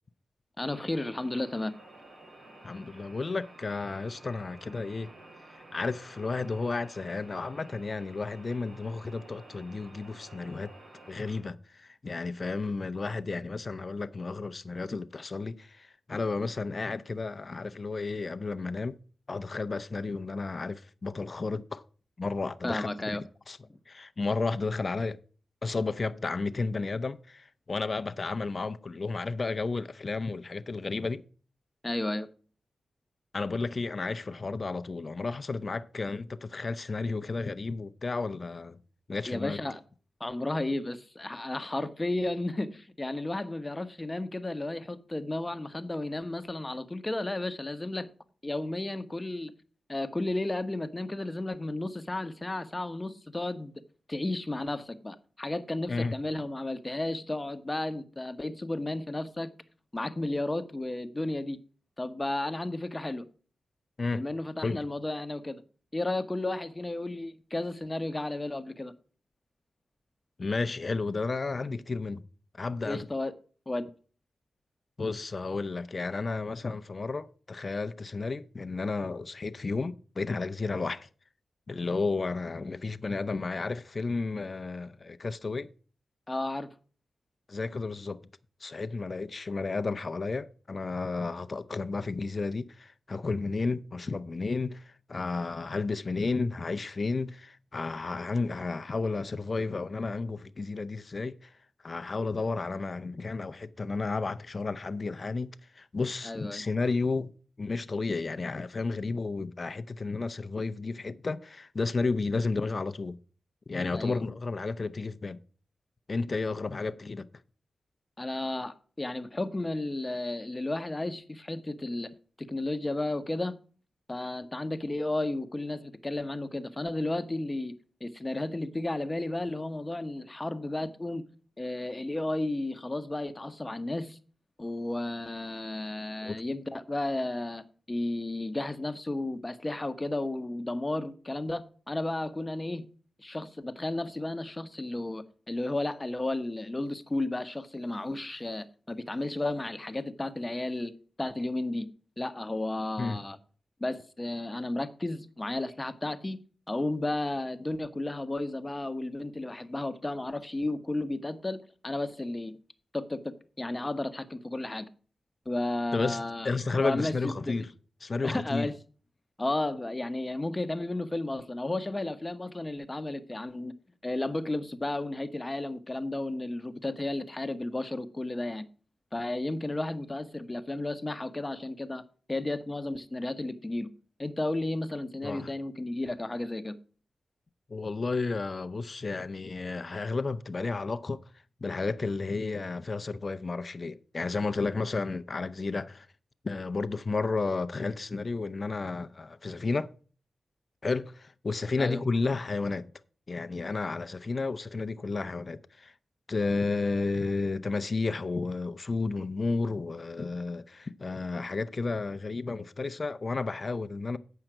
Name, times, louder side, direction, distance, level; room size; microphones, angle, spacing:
voice 1, 0.6-1.7 22.6-23.2 23.7-23.8 31.8-32.3 39.3-39.8 40.2-48.1 48.4-49.5 49.9-53.7 54.1-59.5 59.9-61.6 62.0-63.2 64.1-65.6 65.9-68.9 72.8-73.3 73.7-73.9 86.3-86.7 106.2-106.6 113.9-114.2 118.2-122.1 122.4-123.5 124.1-127.7 128.0-131.2 131.6-134.2 134.6-137.6 137.9-142.9 143.2-150.9 151.2-151.9 152.2-153.4 153.8-156.4 156.7-162.6 162.9-164.9 165.5-166.5 166.8-167.6 168.2-168.8 169.4-173.7 174.0-178.7 179.1-182.0 182.3-183.9 184.2-186.8 201.8-202.0, left 2 dB, 25° left, 1.0 m, -33 dB
sound 1, 0.6-11.4, right 2 dB, 75° right, 4.8 m, -52 dB
voice 2, 2.6-5.1 5.5-10.7 11.1-19.0 19.3-21.8 22.2-23.6 23.9-25.2 25.6-31.2 33.3-38.8 39.1-39.6 55.9-56.1 64.0-64.2 64.6-64.8 70.4-72.2 72.5-73.1 75.0-81.1 81.7-85.7 87.5-88.2 88.6-101.5 101.8-107.3 107.6-113.2 113.7-115.4 116.1-117.3 136.2-136.4 153.0-153.2 165.9-167.7 168.0-168.7 185.2-185.5 187.7-191.2 191.6-196.1 196.4-199.9 200.8-202.9 203.3-205.9 206.3-214.2, left 3 dB, 50° left, 0.6 m, -32 dB
8.9 x 5.7 x 6.0 m
cardioid pair, 50°, 0 cm